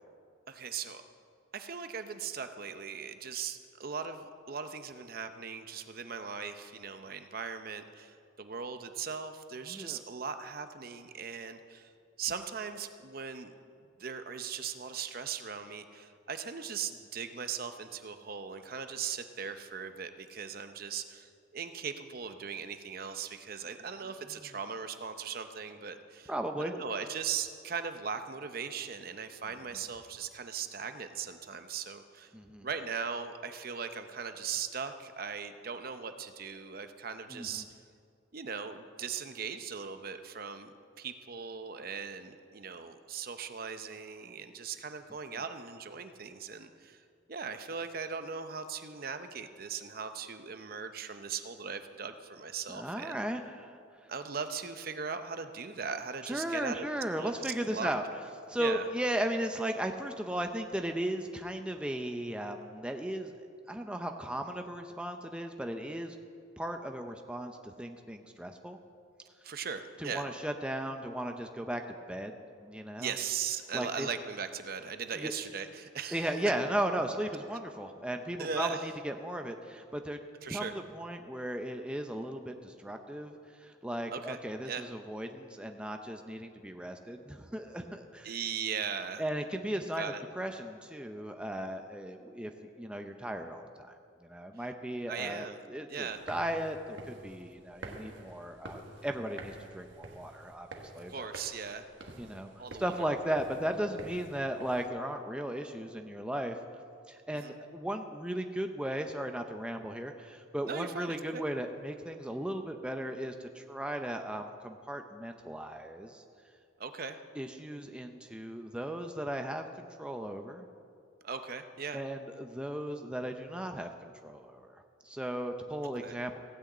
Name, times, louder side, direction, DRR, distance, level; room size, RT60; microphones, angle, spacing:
voice 1, 0.5-1.0 1.5-11.9 12.2-13.5 14.0-26.3 26.6-32.3 32.6-37.6 38.3-53.2 54.1-56.9 57.1-57.9 58.6-58.9 69.4-70.2 73.0-76.3 78.4-78.9 80.4-80.7 84.1-84.4 84.6-84.8 88.2-89.2 90.0-90.2 95.1-95.6 95.9-96.2 101.1-101.8 102.6-103.0 107.3-107.5 110.6-111.4 116.8-117.2 121.2-122.0 126.0-126.1, right 6 dB, 50° right, 8 dB, 0.7 m, -39 dB
voice 2, 9.7-10.0 26.3-26.7 32.3-32.7 37.3-37.6 52.7-53.8 56.2-58.0 58.5-63.4 63.7-66.2 66.6-68.8 70.0-71.8 72.1-72.3 72.6-73.1 73.7-74.1 75.1-75.3 76.1-80.2 80.5-83.3 83.6-88.3 89.2-92.5 92.8-93.9 94.2-101.3 102.2-102.5 102.8-106.6 107.1-116.2 117.4-120.6 121.9-126.4, right 1 dB, 5° right, 4 dB, 0.5 m, -36 dB
sound 1, 96.1-104.9, right 2 dB, 70° right, 1.3 m, -49 dB
16.0 x 6.3 x 8.5 m, 2.3 s
head